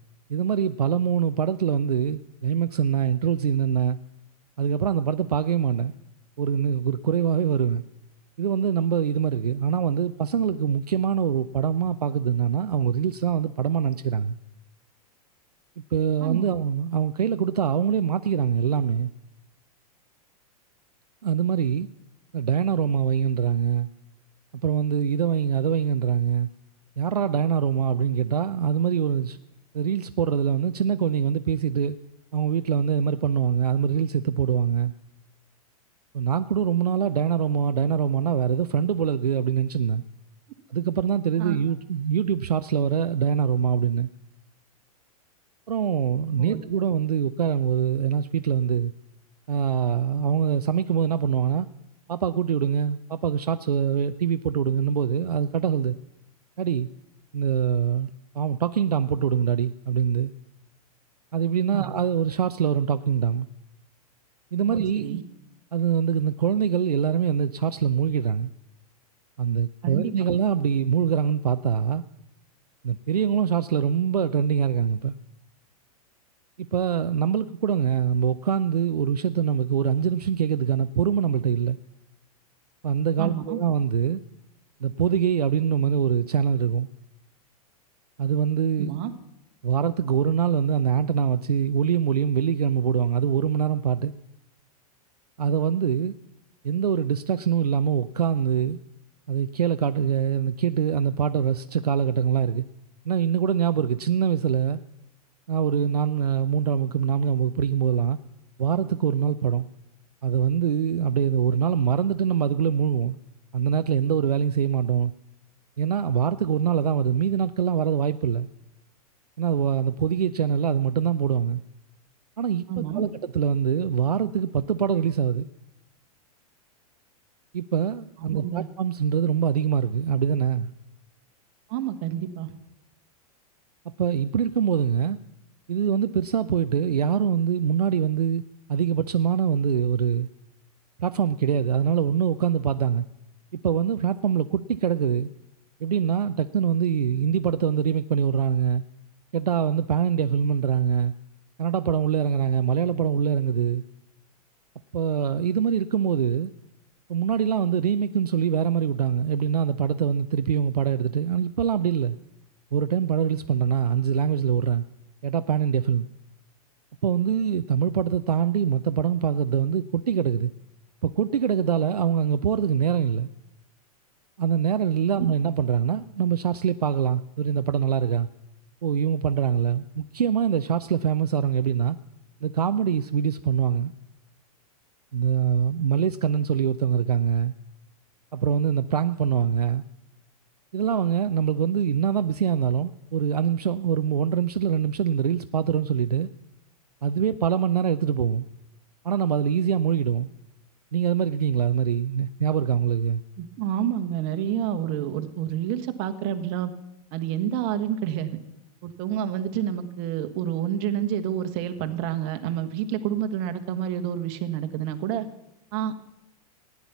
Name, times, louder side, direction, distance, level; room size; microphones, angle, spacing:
voice 1, 0.3-4.0 4.6-5.9 6.4-7.8 8.4-14.4 15.9-19.1 21.2-21.9 22.3-23.9 24.6-26.5 27.0-29.4 29.7-32.0 32.3-34.9 36.1-40.0 40.7-44.1 45.7-48.9 49.5-51.7 52.1-55.9 56.6-56.9 57.3-58.1 58.4-60.3 61.3-63.5 64.5-65.2 65.7-68.5 69.4-72.0 72.8-75.2 76.6-81.8 82.8-84.2 84.8-86.9 88.2-88.9 89.6-94.1 95.4-96.1 96.6-98.8 99.3-102.6 103.1-104.8 105.5-108.2 108.6-109.7 110.2-113.1 113.5-115.1 115.8-118.5 119.4-121.6 122.4-125.5 127.5-130.7 134.0-135.2 135.7-138.4 138.7-140.3 141.0-143.0 143.5-145.3 145.8-148.8 149.3-151.1 151.6-153.8 154.9-156.5 157.1-162.2 162.7-164.8 165.2-166.1 167.0-170.5 171.0-173.3 174.4-178.3 178.8-182.0 182.4-183.9 185.1-187.5 188.3-189.8 190.7-196.3 197.0-198.5 199.0-200.3 200.9-203.2, right 8 dB, 80° right, 0.5 m, -24 dB
voice 2, 64.7-65.2 69.8-70.1 83.2-83.6 88.8-89.1 122.7-123.0 128.3-128.7 131.7-132.5 175.1-175.3 203.4-206.7 207.1-208.4 208.8-215.3 215.7-215.9, right 10 dB, 45° right, 1.4 m, -29 dB
15.0 x 9.7 x 7.1 m
figure-of-eight pair, 100°, 20 cm